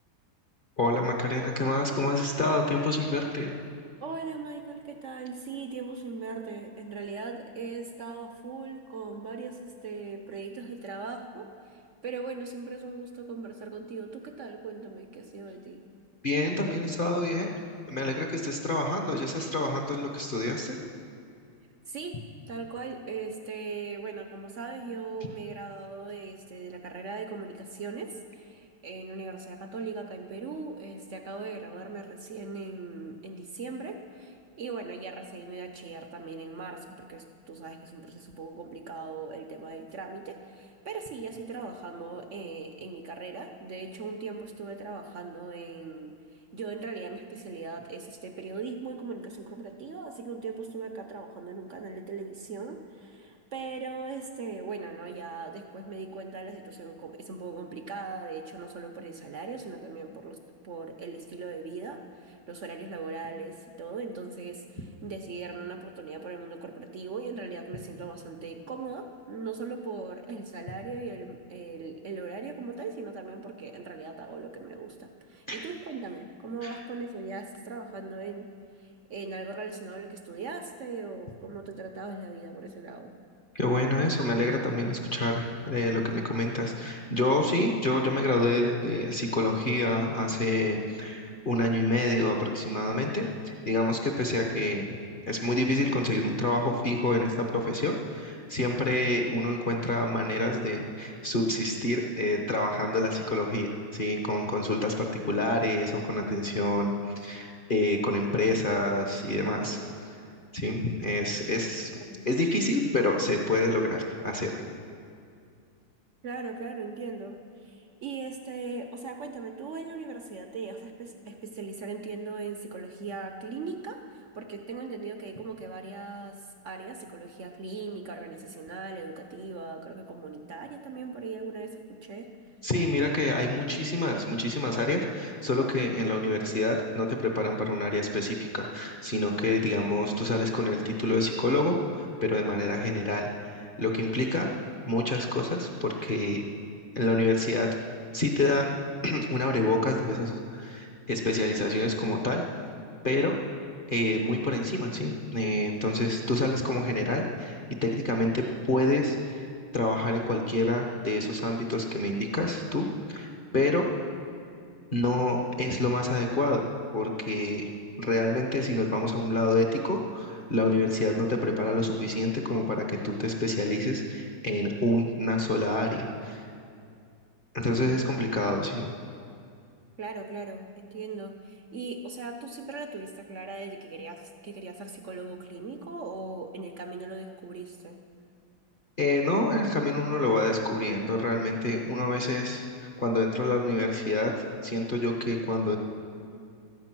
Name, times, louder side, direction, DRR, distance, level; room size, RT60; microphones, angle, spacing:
voice 1, 0.8-3.6 16.2-17.5 17.9-20.8 75.5-75.6 76.6-76.8 83.5-94.9 95.3-110.2 110.5-111.9 112.2-114.7 132.6-144.5 144.9-146.4 146.9-147.7 148.1-148.7 149.0-152.6 153.0-153.4 153.9-159.4 159.7-163.9 164.9-166.6 166.9-167.7 168.0-176.4 177.5-178.9 189.0-192.6 193.0-195.8, left 2 dB, 40° left, 1 dB, 0.8 m, -27 dB
voice 2, 4.0-15.8 21.9-22.1 22.5-60.4 60.6-78.5 78.8-83.1 112.0-112.3 116.2-132.3 177.8-178.2 180.0-188.0, right 4 dB, 65° right, 5 dB, 0.7 m, -39 dB
17.0 x 13.0 x 6.1 m, 2.3 s
omnidirectional pair, 2.3 m